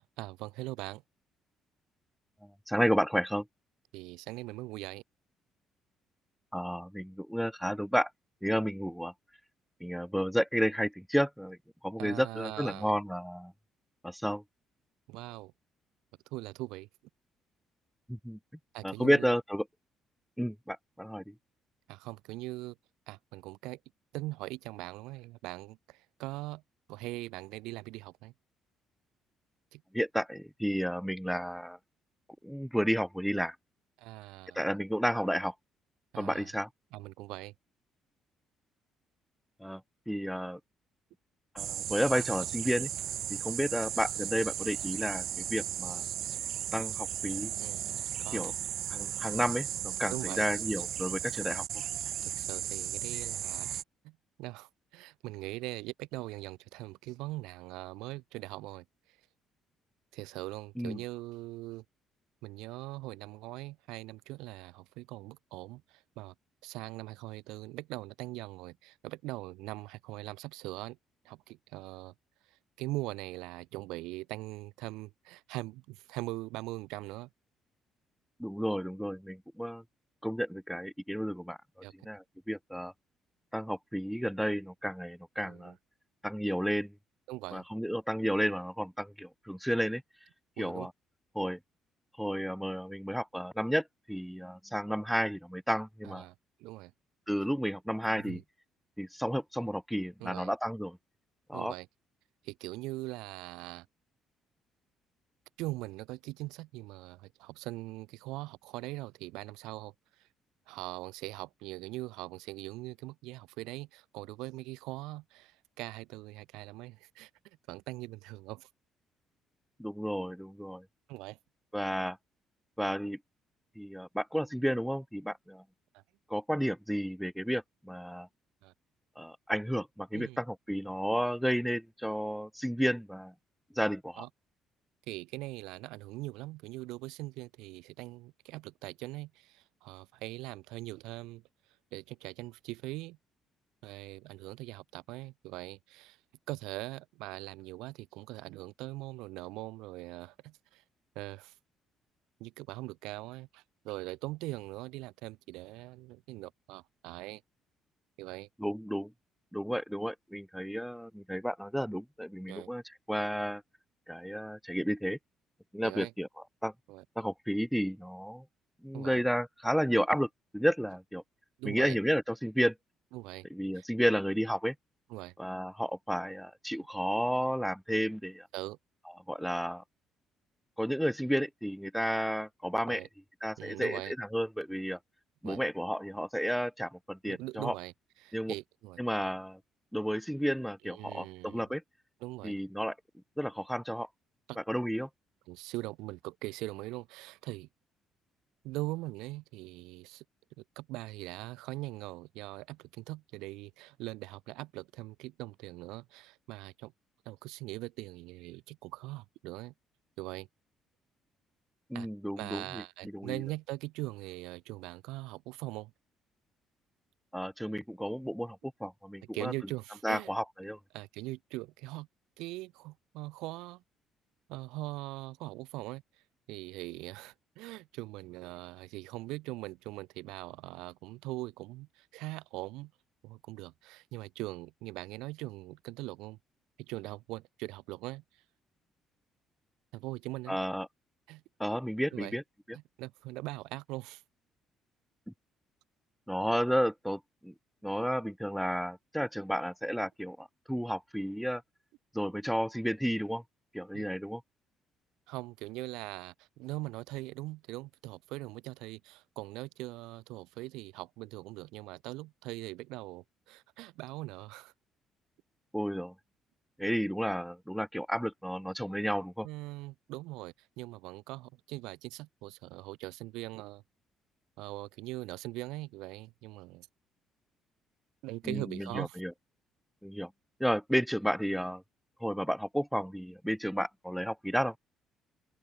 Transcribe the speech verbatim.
À, vâng, hello bạn. Sáng nay của bạn khỏe không? Thì sáng nay mình mới ngủ dậy. Ờ, mình cũng, ơ, khá giống bạn. Thế là mình ngủ, à, mình, ờ, vừa dậy cách đây hai tiếng trước, và mình cũng có một cái giấc, ơ, rất là À, ngon và và sâu. wow, thật thú là thú vị. À, Ờ, kiểu không biết, như ơ, tối ừm, bạn bạn hỏi đi. à, không, kiểu như, à, mình cũng cái tính hỏi ý chang bạn luôn á, là bạn có hay bạn đang đi làm hay đi học đấy? Ch Hiện tại thì, ờ, mình là cũng vừa đi học vừa đi làm. Hiện à, tại là mình cũng đang học đại học, còn bạn thì à, sao? à, mình cũng vậy. Ờ, thì, ờ, ờ, với là vai trò là sinh viên ấy, thì không biết, a, bạn gần đây bạn có để ý là cái việc mà tăng học phí, Ừm, có, kiểu, hàng hàng năm ấy, nó càng đúng xảy vậy. ra nhiều đối với các trường đại học không? Thực sự thì cái đấy là nó mình nghĩ đây là bắt đầu dần dần trở thành một cái vấn nạn, ờ, mới trên đại học rồi. Thiệt sự luôn, kiểu Ừm, như mình nhớ hồi năm ngoái, hai năm trước là học phí còn bất ổn, mà sang năm hai không hai tư bắt đầu nó tăng dần rồi, rồi bắt đầu năm hai không hai lăm sắp sửa học kỳ ờ, cái mùa này là chuẩn bị tăng thêm hai hai mươi ba mươi phần trăm nữa. đúng rồi, đúng rồi, mình cũng, ơ, công nhận với cái ý kiến vừa rồi của bạn, đó Dạ chính vâng, là cái việc, ờ, tăng học phí gần đây nó càng ngày nó càng, ừm, ờ, tăng nhiều lên, đúng và vậy, không những nó tăng nhiều lên mà nó còn tăng, kiểu, thường xuyên lên ấy. wow, Kiểu, đúng, ờ, hồi hồi, ờ, mà mình mới học, ờ, năm nhất thì, ờ, sang năm hai thì nó mới tăng, nhưng mà à, đúng rồi, từ lúc mình học năm hai thì thì xong học xong một học kỳ đúng là nó vậy, đã tăng rồi. đúng Đó, vậy. Thì, kiểu như là, trường mình nó có cái chính sách nhưng mà học sinh cái khóa học khóa đấy rồi thì ba năm sau họ vẫn sẽ học nhiều, kiểu như, họ vẫn sẽ giữ nguyên cái mức giá học phí đấy, còn đối với mấy cái khóa K hai tư hay hai K là mấy vẫn tăng như bình thường không? đúng rồi, đúng rồi. Đúng vậy. Và và thì thì, ờ, bạn cũng là sinh viên, đúng không? Thì bạn, ờ, À, có quan điểm gì về cái việc mà, à, ờ, ảnh hưởng mà cái việc ừm, tăng học phí nó gây nên cho sinh viên và gia đình của có. họ? Thì cái này là nó ảnh hưởng nhiều lắm, kiểu như, đối với sinh viên thì sẽ tăng cái áp lực tài chính ấy, họ phải làm thuê nhiều thêm để trang trải cho chi phí, rồi ảnh hưởng tới giờ học tập ấy, vì vậy. Có thể mà làm nhiều quá thì cũng có thể ảnh hưởng tới môn, rồi nợ môn, rồi, ờ, ờ, như kết quả hông được cao á, rồi lại tốn tiền nữa, đi làm thêm chỉ để cái nộp vào lại, như vậy. Đúng, đúng, đúng vậy, đúng vậy. Mình thấy, ơ, mình thấy bạn nói rất là đúng, tại vì mình Ờ, cũng, ơ, trải qua cái, a, trải nghiệm như thế. Đó chính là thì việc, đấy, kiểu, ờ, tăng đúng vậy, tăng học phí thì nó đúng cũng vậy, gây ra khá là nhiều áp lực. Thứ nhất là, kiểu, mình đúng nghĩ là vậy, nhiều nhất là cho sinh viên, đúng vậy, tại vì, à, sinh viên là người đi học ấy, đúng vậy, và họ phải, à, chịu khó làm thêm để, à, tự ờ, gọi là có những người sinh viên ấy, thì người ta có ba mẹ vậy. thì người ta sẽ Ừm, dễ đúng dễ vậy, dàng hơn, bởi vì, ờ, bố vậy, mẹ của họ thì họ sẽ, a, trả một phần tiền đúng, đúng cho đúng họ. vậy, Nhưng mà thì đúng vậy, nhưng mà đối với sinh viên mà, kiểu, họ độc ừm, lập ấy, đúng vậy. thì nó lại rất là khó khăn cho họ. Ờ, Bạn có đồng ý không? mình siêu đồng mình cực kỳ siêu đồng ý luôn. Thì đối với mình ấy thì s cấp ba thì đã khó nhằn rồi, do áp lực kiến thức, giờ đi lên đại học lại áp lực thêm cái đồng tiền nữa, mà trong đầu cứ suy nghĩ về tiền thì chắc cũng khó học được ấy, kiểu vậy. À, Ừm, đúng, đúng, mình mà mình đồng ý nên đấy. nhắc tới cái trường thì, ờ, trường bạn có học quốc phòng hông? Ờ, trường mình cũng có một bộ môn học quốc phòng và mình À, cũng kiểu đã như từng trường tham gia khóa học đấy rồi. à, kiểu như trường cái ho cái kho ơ, khóa, ờ, ho khóa học quốc phòng ấy, thì thì trường mình, ờ, thì không biết trường mình trường mình thì bảo, ờ, cũng thôi, cũng khá ổn, cũng cũng được. Nhưng mà trường như bạn nghe nói trường Kinh tế Luật hông? Cái trường đại học quên, trường Đại học Luật á, Thành phố Hồ Chí Minh á, Ờ, đó, mình biết, như mình vậy, biết, mình biết. nó nó bá ác luôn. Nó rất là tốt, nó bình thường là chắc là trường bạn là sẽ là, kiểu, à, thu học phí, ơ, rồi mới cho sinh viên thi, đúng không? Kiểu như thế, đúng không? Hông, kiểu như là, nếu mà nói thi đúng thì đúng, thu học phí rồi mới cho thi, còn nếu chưa thu học phí thì học bình thường cũng được, nhưng mà tới lúc thi thì bắt đầu báo nợ. Ôi giời! Thế thì đúng là đúng là, kiểu, áp lực nó nó chồng lên nhau, đúng không? Ừm, đúng rồi, nhưng mà vẫn có hỗ chứ vài chính sách hỗ trợ hỗ trợ sinh viên, ờ, ờ, kiểu như, nợ sinh viên ấy, kiểu vậy, nhưng mà đăng ký hơi Ừm, bị mình khó. hiểu, mình hiểu, mình hiểu. Nhưng mà bên trường bạn thì, ờ, hồi mà bạn học quốc phòng thì bên trường bạn có lấy học phí đắt không?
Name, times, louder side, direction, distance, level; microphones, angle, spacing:
voice 1, 0.2-1.0 3.9-5.0 12.0-12.9 15.1-15.5 16.3-16.9 18.7-19.3 21.9-22.8 23.1-23.8 24.1-26.6 26.9-28.3 29.7-29.8 34.0-34.6 36.1-36.5 36.9-37.5 47.6-47.8 48.2-48.5 50.1-50.4 52.2-53.8 54.0-58.8 60.1-61.8 62.4-66.3 66.6-71.0 71.2-72.1 72.8-77.3 81.8-81.9 85.4-85.7 87.3-87.6 90.6-90.9 96.0-96.3 96.6-96.9 98.3-98.4 100.2-100.5 101.5-101.9 102.4-103.9 105.6-109.9 110.7-117.3 117.7-118.7 121.1-121.4 128.6-128.7 130.1-130.4 134.2-134.3 135.1-141.4 141.9-143.2 143.8-146.2 146.5-150.8 151.1-151.5 152.4-157.4 158.2-158.5 162.5-162.7 165.8-166.1 166.9-167.0 168.9-169.2 171.6-172.0 173.1-173.5 173.7-173.8 175.1-175.3 178.5-178.8 182.9-183.1 183.6-184.1 185.4-185.6 187.2-187.9 188.2-189.0 190.8-191.7 192.2-192.6 194.5-194.6 195.5-197.7 198.6-200.2 200.6-206.9 207.2-209.7 210.2-210.5 211.9-212.1 212.4-215.9 219.3-220.3 220.9-222.1 222.4-223.8 224.5-226.0 226.5-232.9 233.2-236.4 236.8-238.2 239.9-240.6 241.3-241.4 242.1-242.4 242.7-244.2 253.9-254.0 255.3-264.7 269.4-273.8 274.6-276.9 278.2-279.2, right 20 dB, 85° right, 1.2 m, -41 dB
voice 2, 2.7-3.5 6.5-8.1 8.4-9.1 9.8-11.6 11.8-13.5 14.0-14.4 18.1-18.4 18.8-19.6 20.4-21.3 29.9-31.8 32.4-33.6 34.5-35.5 36.2-36.7 39.6-39.8 40.1-40.6 41.5-42.9 43.3-46.0 46.7-47.5 48.3-48.5 48.9-51.6 60.8-61.0 78.4-79.8 80.2-81.6 82.0-82.9 83.5-85.7 86.2-86.9 87.5-90.0 90.6-90.9 91.3-91.6 92.2-96.3 97.3-98.4 99.0-101.0 101.5-101.7 119.8-120.8 121.7-122.2 122.8-123.2 123.8-125.6 126.3-128.3 129.2-133.3 133.7-134.2 158.6-159.1 159.5-163.6 164.1-165.2 165.7-166.3 166.6-166.7 167.2-168.4 168.8-171.2 171.6-172.7 173.5-174.7 175.4-178.5 179.3-179.8 180.8-183.0 183.4-185.0 185.4-187.7 188.3-188.5 189.0-189.6 189.9-191.8 192.4-192.9 193.4-194.1 194.7-195.1 211.9-212.8 213.1-213.4 217.3-219.5 220.0-220.8 240.5-240.9 241.6-242.4 246.3-247.5 247.8-251.6 252.1-253.4 253.7-254.4 265.7-266.1 266.8-269.5 278.4-279.3 280.0-280.3 280.6-281.8 282.2-284.7, equal, ahead, 0.6 m, -32 dB
sound 1, 41.6-53.8, right 11 dB, 65° right, 0.3 m, -36 dB
supercardioid pair, 75°, 0 cm